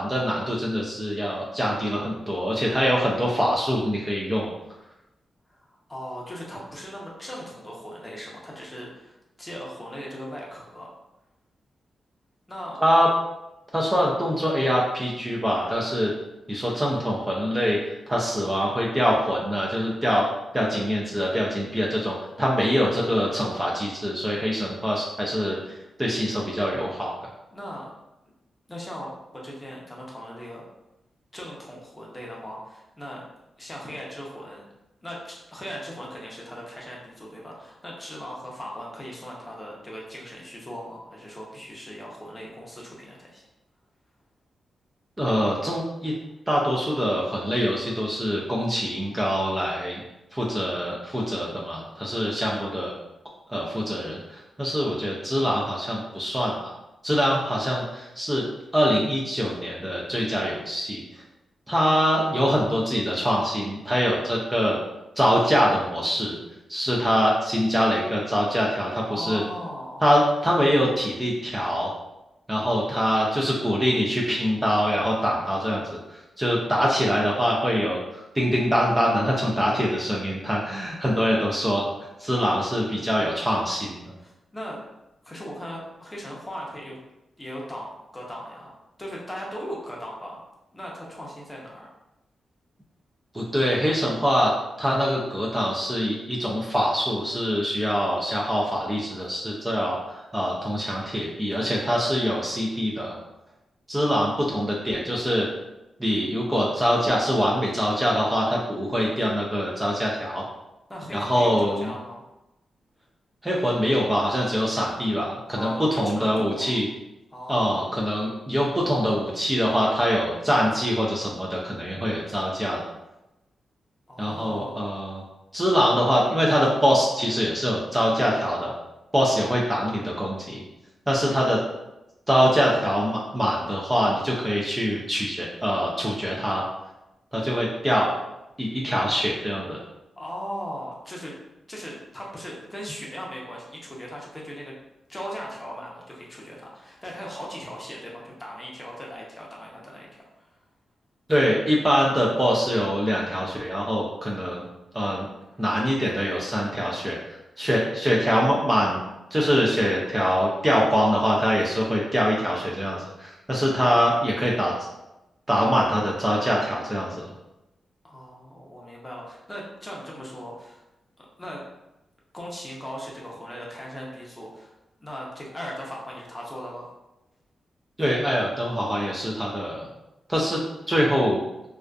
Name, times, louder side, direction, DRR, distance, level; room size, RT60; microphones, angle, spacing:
voice 1, 0.0-4.5 12.8-13.1 13.7-16.1 16.5-20.3 20.5-25.6 26.0-27.2 45.2-46.1 46.5-50.0 50.3-53.0 53.5-56.7 57.0-58.5 58.7-61.2 61.7-64.8 65.2-66.4 66.7-69.4 70.0-71.9 72.5-81.9 82.2-84.1 93.3-94.5 94.8-103.2 103.9-105.5 106.0-110.4 111.1-111.9 113.4-116.9 117.5-122.8 124.2-125.2 125.5-128.7 129.1-130.6 131.1-131.6 132.3-136.6 137.3-138.1 138.6-139.8 151.3-154.7 154.9-155.3 155.6-159.0 159.3-164.9 165.5-167.3 178.0-179.9 180.3-180.6 180.9-181.4, equal, 15° right, -4 dB, 0.4 m, -24 dB
voice 2, 5.9-10.9 12.5-12.8 22.6-23.0 27.5-27.9 28.2-28.3 28.7-30.7 31.3-33.2 33.6-34.7 35.0-43.4 69.1-70.0 84.2-84.8 85.2-87.0 87.4-90.4 90.7-91.9 110.9-112.2 115.5-116.9 117.3-118.0 124.1-124.9 140.2-141.3 141.7-144.7 145.1-150.5 168.0-170.8 171.2-171.6 172.3-174.7 175.0-176.9, equal, 15° left, -3 dB, 0.7 m, -38 dB
2.4 x 2.3 x 2.3 m, 0.94 s
cardioid pair, 70°, 0 cm